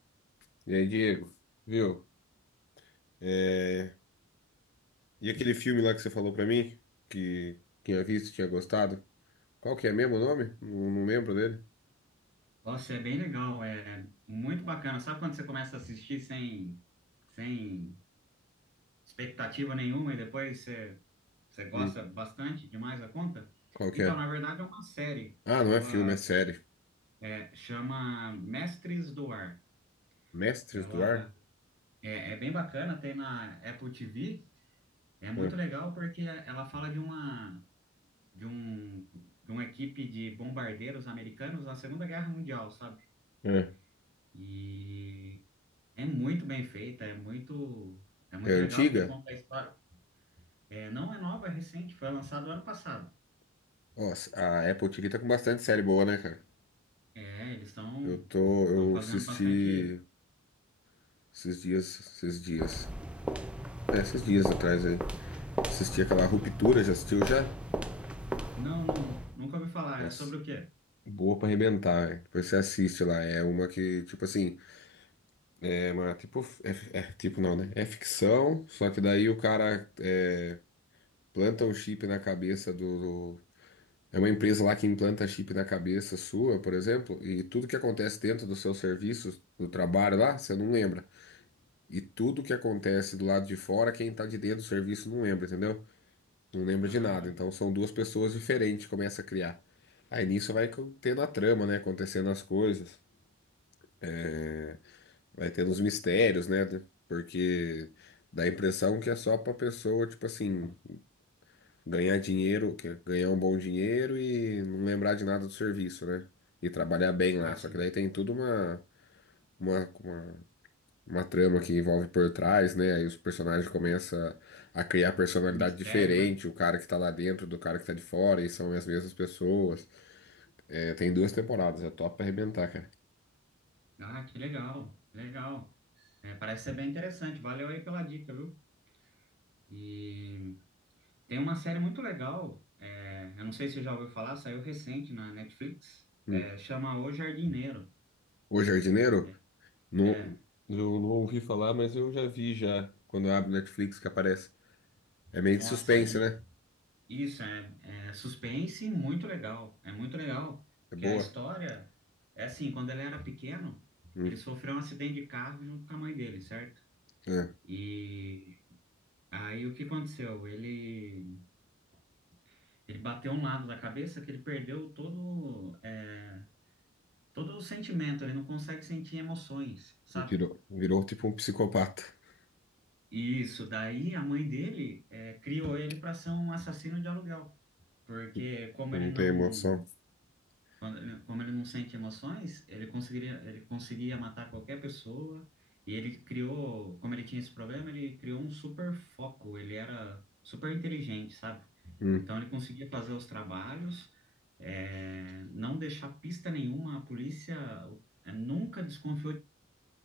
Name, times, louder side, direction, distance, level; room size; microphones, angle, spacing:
voice 1, 0.7-1.3 1.7-2.0 3.2-3.9 5.2-6.7 7.1-7.6 7.8-9.0 9.6-11.6 21.7-21.9 23.8-24.1 25.5-26.6 30.3-31.2 35.4-35.5 43.4-43.7 48.4-49.1 54.0-56.4 58.0-60.0 61.3-62.9 63.9-65.4 65.7-67.6 70.0-70.1 71.1-75.0 75.6-80.6 81.3-83.4 84.1-91.4 91.9-95.8 96.5-99.6 100.1-103.0 104.0-105.0 105.4-106.8 107.1-111.0 111.9-116.2 116.6-118.8 119.6-120.4 121.1-130.3 130.7-132.9 146.3-146.4 148.5-149.3 149.9-150.4 150.7-154.5 155.3-156.3 160.9-161.3 164.2-164.4 167.3-167.5 180.1-182.1 188.9-189.8 202.0-202.2, left 4 dB, 55° left, 0.6 m, -30 dB
voice 2, 12.6-16.8 17.3-18.0 19.2-21.0 21.5-25.3 25.7-26.2 27.2-29.6 30.7-31.3 32.0-34.5 35.2-37.6 38.3-43.0 44.3-45.4 46.0-48.0 48.3-49.7 50.7-53.1 57.1-58.3 58.8-59.9 68.6-70.7 96.8-97.3 117.4-117.8 123.8-124.0 125.5-126.3 134.0-135.7 136.0-138.6 139.7-140.6 141.3-146.0 146.3-147.9 149.2-149.3 150.0-150.3 155.5-156.3 157.1-160.6 161.0-161.9 162.4-163.8 164.2-166.7 167.7-168.5 169.3-171.5 172.5-172.6 172.9-176.5 177.3-180.4 183.1-187.5 188.1-189.8 190.8-195.5 195.9-200.2 200.4-204.1 204.6-208.0 208.2-209.4, equal, 55° right, 2.3 m, -38 dB
sound 1, 62.6-69.4, right 1 dB, 5° right, 0.6 m, -36 dB
8.9 x 8.1 x 2.5 m
head